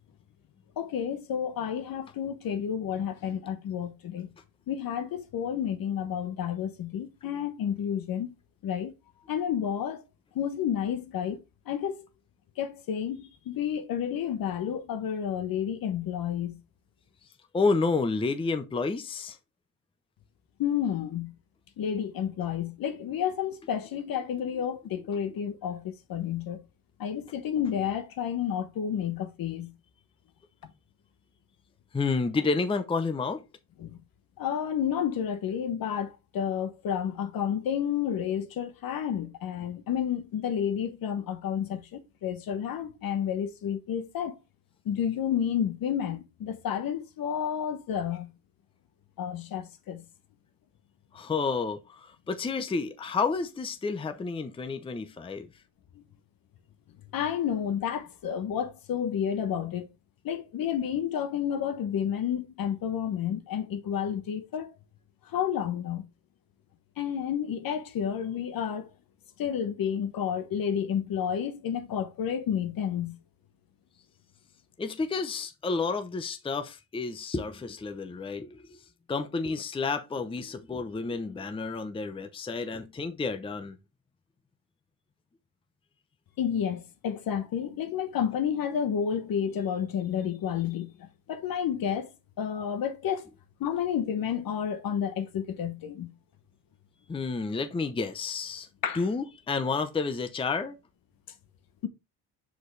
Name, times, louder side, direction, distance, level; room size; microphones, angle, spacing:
voice 1, 0.8-4.3 4.7-8.3 8.6-8.9 9.3-10.0 10.3-11.4 11.7-12.1 12.6-16.6 20.6-21.3 21.8-26.6 27.0-29.7 33.8-34.0 34.4-44.4 44.8-48.3 49.2-50.0 57.1-59.9 60.2-64.7 65.3-66.0 67.0-68.9 69.4-73.1 86.4-92.1 92.4-93.3 93.6-96.1 98.8-99.0, left 8 dB, 60° left, 1.1 m, -30 dB
voice 2, 17.5-19.4 31.9-33.4 51.1-55.5 74.8-83.8 97.1-98.7 98.9-100.8, left 4 dB, 15° left, 0.6 m, -30 dB
6.2 x 5.1 x 3.2 m
cardioid pair, 95°, 40 cm